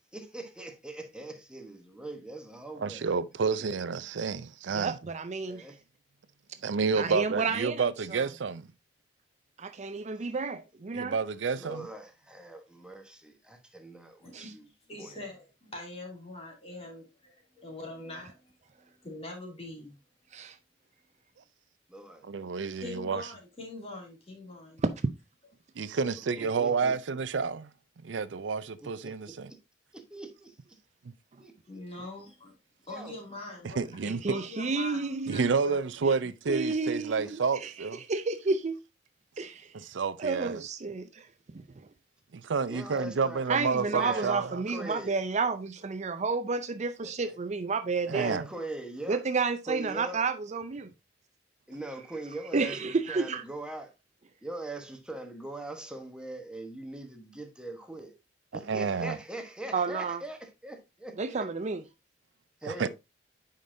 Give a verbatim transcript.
That shit is rape. That's a whole Punch your pussy in a sink. God. Yep, but I mean, I mean, you I about am to, what I you am, about to so get something. I can't even be bad. You know? You about to get something? Lord have mercy. I cannot with you. He said, I am who I am, and what I'm not could never be. Lord. King Von, King Von, King Von. You couldn't stick your whole ass in the shower? You had to wash the pussy in the sink? No. Only a mind. you, know, you know them sweaty titties taste like salt still. Salty oh, ass. Shit. You couldn't you couldn't jump in the motherfucker. I didn't even know I was off of mute. My bad. Y'all was trying to hear a whole bunch of different shit from me. My bad. Damn. Queen, yeah. Good thing I didn't say Queen, nothing. I thought I was on mute. No, Queen, your ass was trying to go out. Your ass was trying to go out somewhere and you needed to get there quick. Oh no. They coming to me. Hey.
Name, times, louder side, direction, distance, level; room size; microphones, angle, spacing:
voice 1, 0.1-3.2 5.5-5.7 7.4-7.6 10.1-10.3 11.5-14.7 15.0-15.3 21.9-22.2 26.4-27.0 28.8-29.3 29.9-30.6 31.4-31.5 32.9-33.1 37.2-37.3 42.7-43.5 43.9-44.4 44.7-45.1 47.0-47.4 48.1-49.2 49.7-50.2 51.7-53.9 54.4-58.1 58.5-61.5 62.6-62.9, right 2 dB, 5° right, 1.1 m, -41 dB
voice 2, 2.8-4.9 6.6-8.7 10.9-11.9 22.3-23.2 25.8-27.7 28.0-29.5 33.6-34.4 35.3-38.0 39.7-40.6 42.3-44.6 48.1-48.4 58.7-59.2 62.7-62.9, right 5 dB, 90° right, 0.5 m, -30 dB
voice 3, 4.7-5.6 6.9-8.2 9.6-11.2 14.3-14.5 20.3-20.6 24.8-24.9 34.0-35.4 36.5-37.7 38.1-38.8 39.4-39.7 40.2-41.3 41.8-41.9 43.5-48.4 49.1-50.9 52.5-53.4 59.7-60.2 61.2-61.8, right 4 dB, 40° right, 0.5 m, -31 dB
voice 4, 14.2-14.5 14.9-18.5 19.0-20.0 22.8-24.8 31.7-32.5 32.9-33.8 34.3-35.8, left 2 dB, 35° left, 2.6 m, -43 dB
9.3 x 5.2 x 2.6 m
head